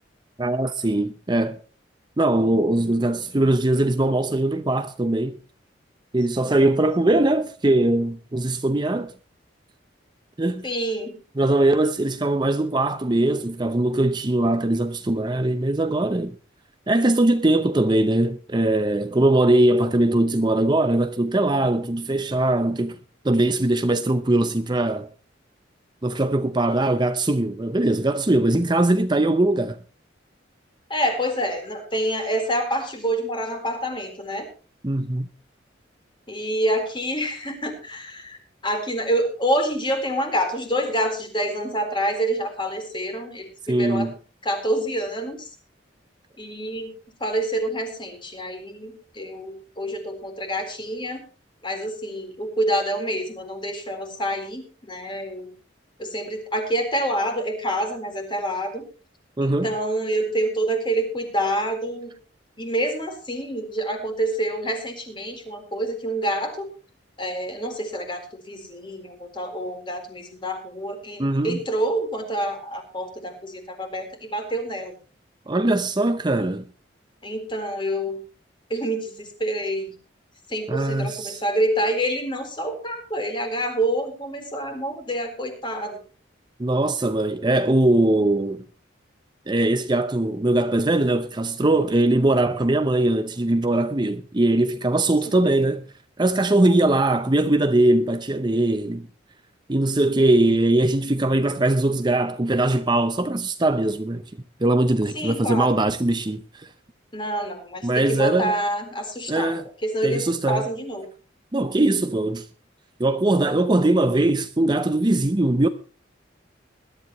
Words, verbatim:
Ah, sim. É. Não, os, os gatos, os primeiros dias, eles mal mal saíam do quarto também. Eles só saíam para comer, né? Porque os esfomeados. Sim. Mas amanhã mas eles ficavam mais no quarto mesmo, ficavam no cantinho lá até eles acostumarem. Mas agora é questão de tempo também, né? É, como eu morei em apartamento onde se mora agora, era tudo telado, tudo fechado. Tem- Também isso me deixa mais tranquilo, assim, pra não ficar preocupado. Ah, o gato sumiu. Ah, beleza, o gato sumiu, mas em casa ele tá em algum lugar. É, pois é. Não- Tem, essa é a parte boa de morar no apartamento, né? Uhum. E aqui, aqui na- eu, hoje em dia eu tenho uma gata. Os dois gatos de dez anos atrás, eles já faleceram. Eles viveram há Sim. quatorze anos e faleceram recente. Aí eu, hoje eu tô com outra gatinha, mas assim, o cuidado é o mesmo. Eu não deixo ela sair, né? Eu, eu sempre. Aqui é telado, é casa, mas é telado. Uhum. Então eu tenho todo aquele cuidado. E mesmo assim, já aconteceu recentemente uma coisa que um gato, é, não sei se era gato do vizinho ou, tal, ou um gato mesmo da rua, en- Uhum. entrou enquanto a, a porta da cozinha estava aberta e bateu nela. Olha só, cara. Então eu, eu me desesperei cem por cento. Ah, Ela começou s- a gritar e ele não soltava. Ele agarrou e começou a morder a coitada. nossa, mãe. É o. É, esse gato, o meu gato mais velho, né, o que castrou, ele morava com a minha mãe antes de vir pra morar comigo. E ele ficava solto também, né? Aí os cachorros iam lá, comia a comida dele, batia nele, e não sei o quê. E a gente ficava indo atrás dos outros gatos com um pedaço de pau, só pra assustar mesmo, né? Que, pelo amor de Deus, a gente não vai Sim, fazer claro. maldade com o bichinho. Não, não, mas tem que Mas era, botar assustado, é, porque senão tem que eles assustar. fazem de novo. Não, que isso, pô. Eu acordei, eu acordei uma vez com o gato do vizinho, meu.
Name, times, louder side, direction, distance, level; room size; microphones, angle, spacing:
voice 1, 0.4-1.6 2.2-5.4 6.1-9.1 10.4-10.6 11.4-16.4 16.9-23.0 23.2-25.1 26.0-29.8 34.8-35.3 43.7-44.1 59.4-59.7 71.2-71.6 75.5-76.7 80.7-81.4 86.6-88.6 89.5-95.8 96.2-99.1 99.7-104.2 104.6-106.7 107.8-108.5 109.3-109.7 110.0-110.7 111.5-112.5 113.0-115.7, right 2 dB, 25° right, 0.7 m, -21 dB
voice 2, 10.6-11.2 30.9-34.5 36.3-44.1 44.4-45.5 46.4-46.9 47.2-51.2 51.6-55.5 56.0-58.8 59.4-62.1 62.6-66.7 67.2-74.9 77.2-78.2 78.7-79.9 80.5-86.0 95.3-95.5 96.6-96.7 105.1-105.7 107.1-109.5 109.8-111.1, right 1 dB, 25° left, 4.1 m, -27 dB
21.0 x 12.5 x 3.1 m
head